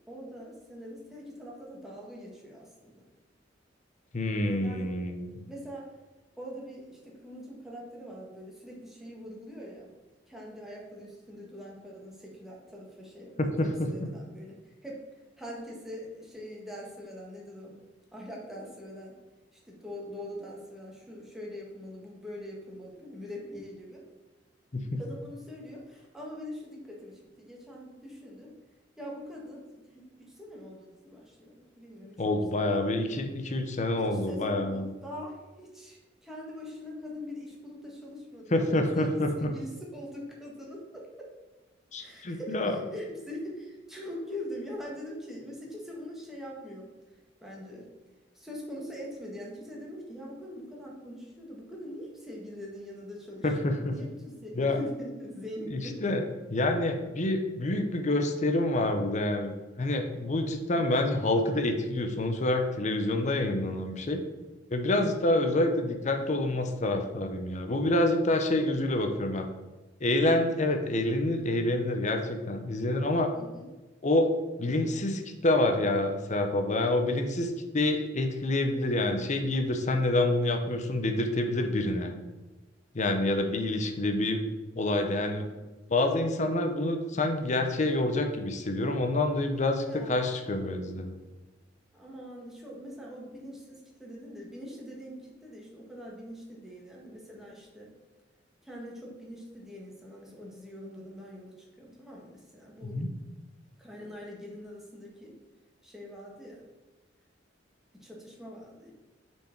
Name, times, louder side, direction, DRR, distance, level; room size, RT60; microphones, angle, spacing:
voice 1, 0.1-3.1 4.5-4.9 5.5-5.9 6.4-9.9 10.3-15.1 15.4-17.9 18.1-19.2 19.5-24.1 25.0-28.5 29.0-33.1 34.0-41.3 42.0-46.9 47.4-47.9 48.3-56.2 73.3-73.7 85.4-85.6 89.8-90.3 91.9-97.9 98.6-103.0 103.8-105.4 105.8-106.7 107.9-108.9, left 1 dB, ahead, -3 dB, 1.5 m, -43 dB
voice 2, 4.1-5.3 13.4-13.9 24.7-25.0 32.2-34.9 38.5-39.5 41.9-42.8 53.4-54.0 54.6-54.8 55.7-56.2 56.5-64.2 64.7-69.5 70.0-73.3 74.0-74.3 74.6-82.1 82.9-84.4 84.7-85.5 85.9-91.2 102.8-103.1, left 1 dB, 40° left, 5 dB, 0.7 m, -27 dB
6.0 x 4.6 x 4.5 m, 1.2 s
head